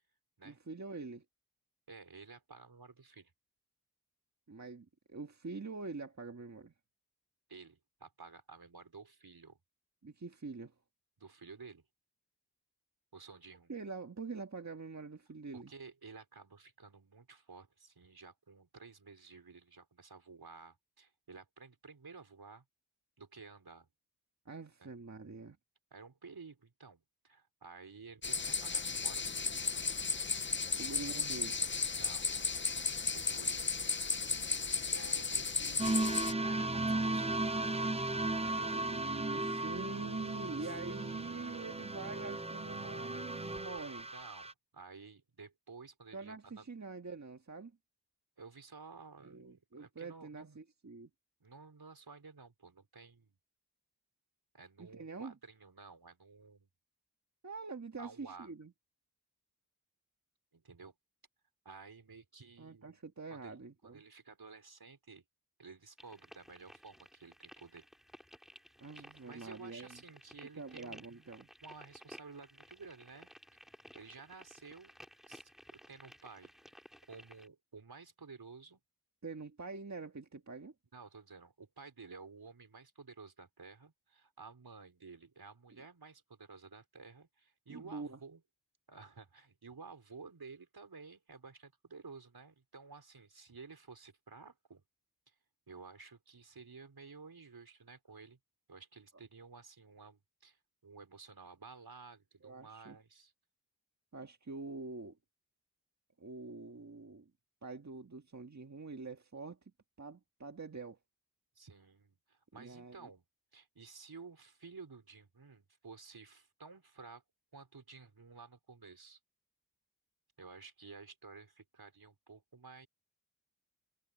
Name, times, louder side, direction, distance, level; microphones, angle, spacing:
voice 1, 0.4-1.2 4.5-6.7 10.0-10.7 13.7-15.7 24.5-25.6 30.8-31.5 38.7-44.1 46.1-47.7 49.2-51.1 54.8-55.3 57.4-58.7 62.6-64.0 68.8-70.0 70.6-71.5 79.2-80.7 87.7-88.2 102.4-103.0 104.1-105.2 106.2-107.3 107.6-109.6 110.0-111.0 112.5-113.1, right 4 dB, 50° right, 1.8 m, -45 dB
voice 2, 1.9-3.3 7.5-9.6 11.2-11.8 13.1-13.7 15.5-22.6 23.2-23.9 24.8-24.9 25.9-29.6 30.7-31.2 32.0-32.3 33.1-33.8 34.9-35.9 36.4-37.8 38.3-38.8 40.6-41.0 44.1-46.7 48.4-50.6 51.4-53.4 54.5-56.7 58.0-58.5 60.5-60.9 61.7-63.0 63.3-63.6 63.8-65.2 65.6-67.9 68.9-71.3 71.6-73.3 73.9-74.9 75.3-76.5 77.1-78.8 80.9-88.4 88.9-94.8 95.3-95.4 95.7-98.4 98.7-103.3 111.6-113.2 113.5-117.2 117.5-119.2 120.4-122.9, right 4 dB, 80° right, 5.3 m, -53 dB
Cicadas Cricket (Euboea Greece), 28.2-36.3, left 5 dB, 30° left, 0.6 m, -34 dB
sound 1, 35.8-44.5, right 2 dB, 15° right, 0.7 m, -36 dB
sound 2, 66.0-77.5, equal, ahead, 6.0 m, -56 dB
wide cardioid pair, 75°, 37 cm